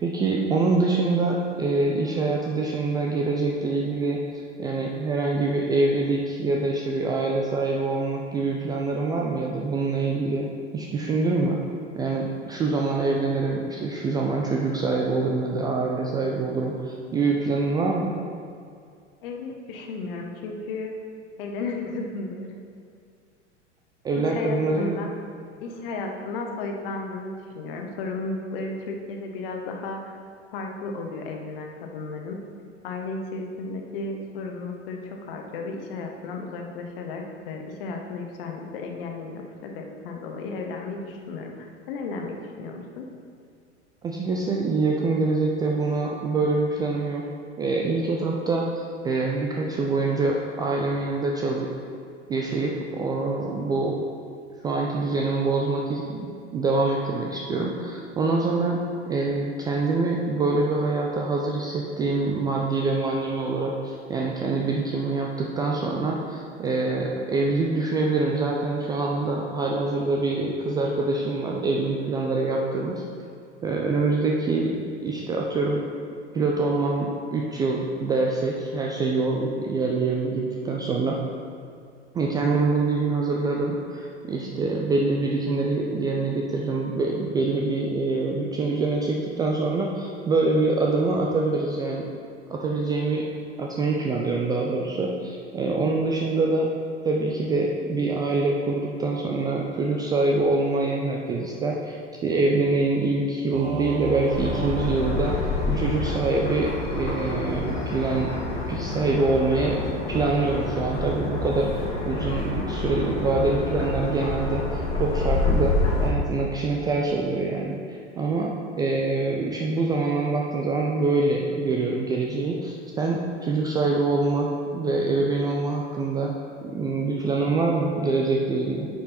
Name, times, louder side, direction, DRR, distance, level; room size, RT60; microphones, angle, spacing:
voice 1, 0.0-10.5 10.7-11.6 11.9-18.1 24.0-25.0 44.0-47.2 47.6-51.7 52.3-54.0 54.6-58.8 59.1-73.0 73.6-74.8 75.0-75.8 76.3-81.2 82.1-92.1 92.5-93.2 93.6-96.7 97.0-105.3 105.7-126.3 126.6-128.9, right 3 dB, 10° right, -1 dB, 0.3 m, -25 dB
voice 2, 19.2-20.9 21.4-22.6 24.2-25.1 25.6-30.1 30.5-32.4 32.8-43.1, left 3 dB, 50° left, 2 dB, 1.2 m, -34 dB
Singing / Musical instrument, 103.5-106.4, right 5 dB, 60° right, 1.2 m, -34 dB
sound 1, 104.3-116.1, left 2 dB, 70° left, 2.0 m, -28 dB
9.2 x 5.1 x 4.3 m, 2.3 s
figure-of-eight pair, 85°, 36 cm